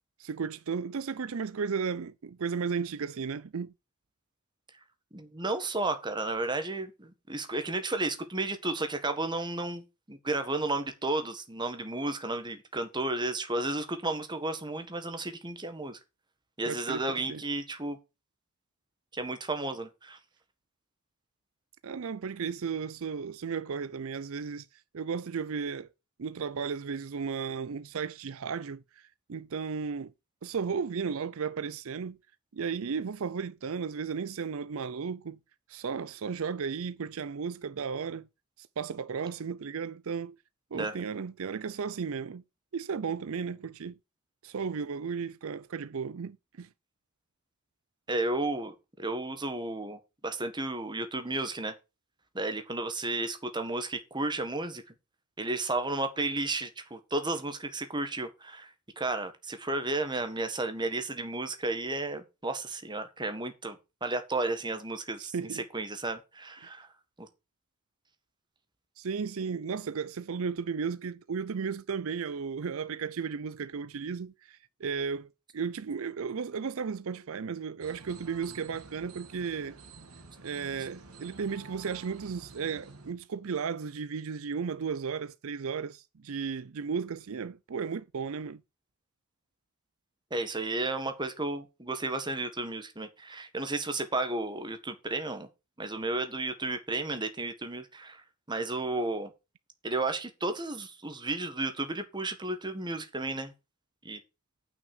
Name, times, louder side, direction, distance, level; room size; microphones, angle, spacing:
voice 1, 0.2-3.7 16.7-17.4 21.8-25.9 26.2-30.1 30.4-32.2 32.5-35.4 35.7-38.3 38.6-40.4 40.7-42.4 42.7-44.0 44.4-46.7 65.2-65.6 66.6-66.7 69.0-79.8 80.4-88.6, right 6 dB, 65° right, 0.5 m, -34 dB
voice 2, 5.1-16.0 16.6-18.0 19.1-20.2 40.7-40.9 48.1-51.7 52.3-54.8 55.4-66.9 67.2-67.3 90.3-95.5 95.8-98.2 98.5-99.3 99.8-103.5 104.0-104.2, right 2 dB, 20° right, 1.6 m, -33 dB
sound 1, 77.8-83.1, right 3 dB, 90° right, 2.2 m, -49 dB
9.1 x 6.1 x 6.6 m
head